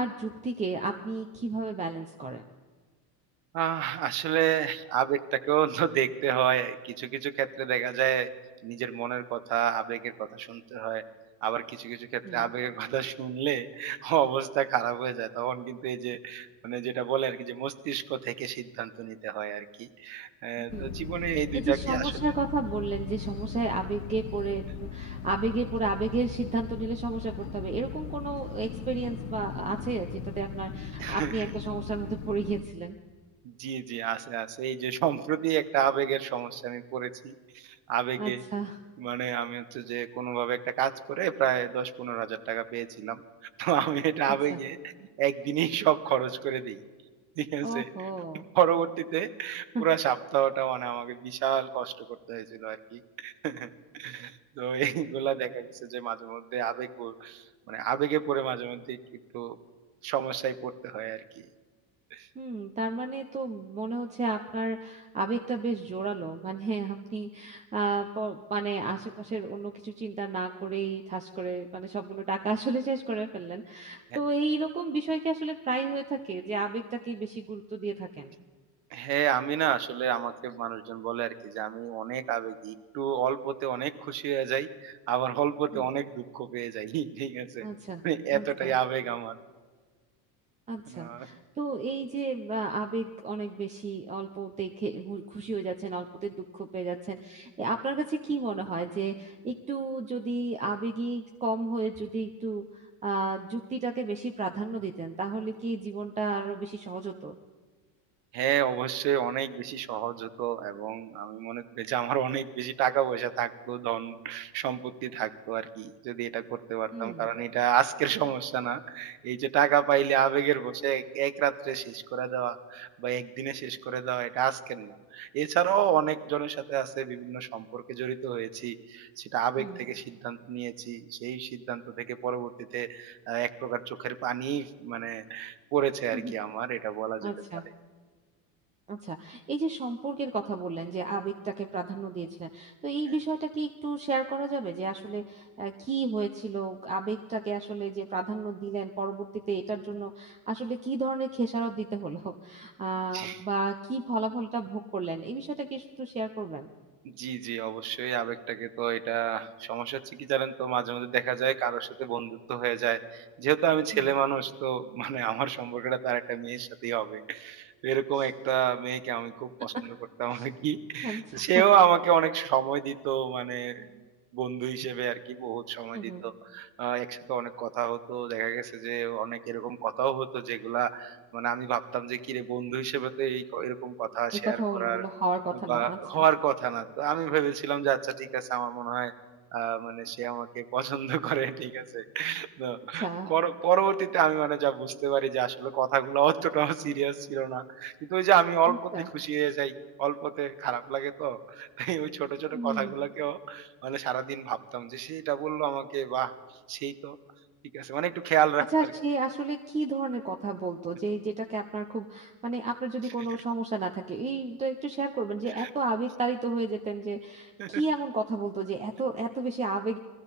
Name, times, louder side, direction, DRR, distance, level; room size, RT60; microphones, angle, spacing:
voice 1, 0.0-2.4 12.2-12.5 20.7-20.9 21.5-33.0 38.2-38.8 44.3-44.6 47.6-48.4 49.7-49.9 62.4-78.3 85.7-85.9 87.6-88.0 88.3-88.7 90.7-107.4 116.9-117.3 129.6-129.9 136.1-136.3 137.2-137.6 138.9-156.7 163.9-164.1 170.3-170.5 171.0-171.4 175.9-176.2 184.4-186.2 192.9-193.3 198.7-199.1 202.5-202.9 208.7-220.0, right 3 dB, 15° right, 8 dB, 0.5 m, -32 dB
voice 2, 3.5-8.3 8.6-11.0 11.4-22.1 31.0-31.5 33.4-38.4 39.0-43.2 43.6-44.9 45.2-46.8 47.4-48.1 48.3-53.7 54.0-59.0 59.3-59.6 60.0-61.5 62.1-62.3 78.9-87.7 88.0-89.4 90.9-91.3 108.3-137.3 153.1-153.4 157.0-174.0 174.3-185.0 185.7-189.1 189.5-206.3 206.7-207.2 207.7-208.6 213.3-213.4 215.5-215.7 217.6-217.7, right 10 dB, 60° right, 15 dB, 1.0 m, -29 dB
sound 1, 20.7-32.6, left 7 dB, 70° left, 1.4 m, -38 dB
20.5 x 14.5 x 4.1 m, 1.4 s
supercardioid pair, 130°, 47 cm